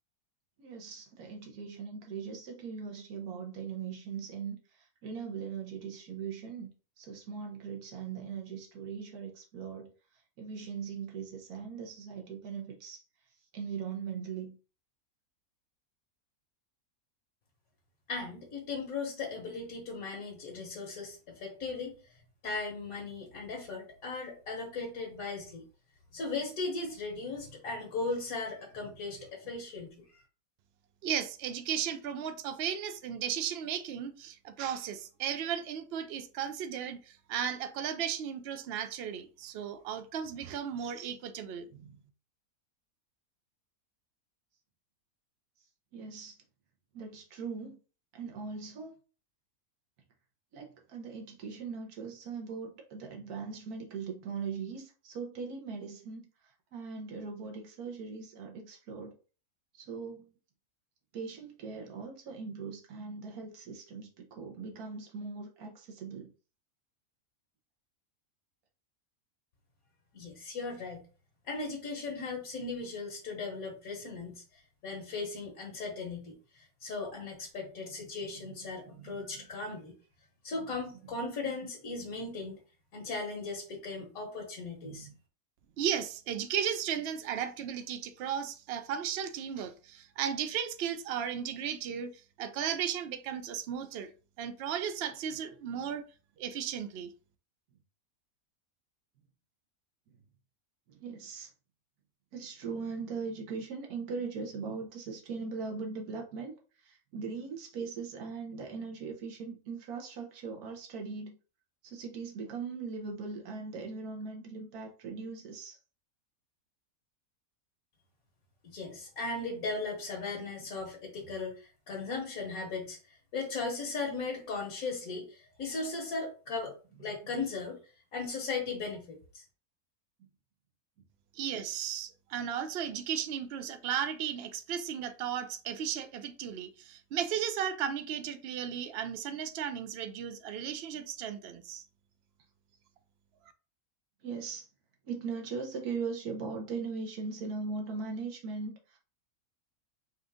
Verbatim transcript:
Yes, the education encourages the curiosity about the innovations in renewable energy distribution. So, smart grids and the energy storage are explored, efficiency increases, and the society benefits environmentally. And it improves the ability to manage resources effectively. Time, money, and effort are allocated wisely. So, wastage is reduced and goals are accomplished efficiently. Yes, education promotes awareness in decision making process. Everyone input is considered and a collaboration improves naturally. So outcomes become more equitable. Yes, that's true. And also, like uh, the education nurtures about the advanced medical technologies. So, telemedicine and robotic surgeries are explored. So, patient care also improves and the health systems beco- becomes more accessible. Yes, you're right. And education helps individuals to develop resilience when facing uncertainty. So, unexpected situations are approached calmly. So, com- confidence is maintained and challenges become opportunities. Yes, education strengthens adaptability to cross uh, functional teamwork, and different skills are integrated. A collaboration becomes a smoother, and projects succeed more efficiently. Yes, it's true. And the education encourages about the sustainable urban development. Green spaces and the energy efficient infrastructure are studied. So cities become livable and the environmental impact reduces. Yes, and it develops awareness of ethical consumption habits where choices are made consciously, resources are co- like conserved, and society benefits. Yes, and also education improves a clarity in expressing the thoughts efficient, effectively. Messages are communicated clearly, and misunderstandings reduce. A relationship strengthens. Yes, it nurtures the curiosity about the innovations in our water management.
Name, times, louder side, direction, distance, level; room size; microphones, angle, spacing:
voice 1, 0.6-6.7 7.0-9.9 10.4-13.0 13.5-14.5 41.7-42.0 45.9-46.4 46.9-47.8 48.1-48.9 50.5-56.3 56.7-59.1 59.7-60.3 61.1-66.3 78.5-79.5 84.8-85.1 100.9-101.5 102.3-106.5 106.8-111.4 111.8-115.8 120.7-120.8 127.1-127.2 144.2-144.7 145.1-149.0, right 5 dB, 85° right, 1.4 m, -40 dB
voice 2, 18.1-21.9 22.4-25.6 26.1-30.2 70.1-71.1 71.5-80.0 80.4-82.6 82.9-85.1 118.6-123.0 123.3-126.7 127.0-127.8 128.1-129.4, left 3 dB, 70° left, 1.6 m, -37 dB
voice 3, 31.0-41.7 85.8-94.1 94.4-96.0 96.4-97.1 131.3-141.8, right 8 dB, 65° right, 0.6 m, -35 dB
4.4 x 2.5 x 3.5 m
omnidirectional pair, 1.6 m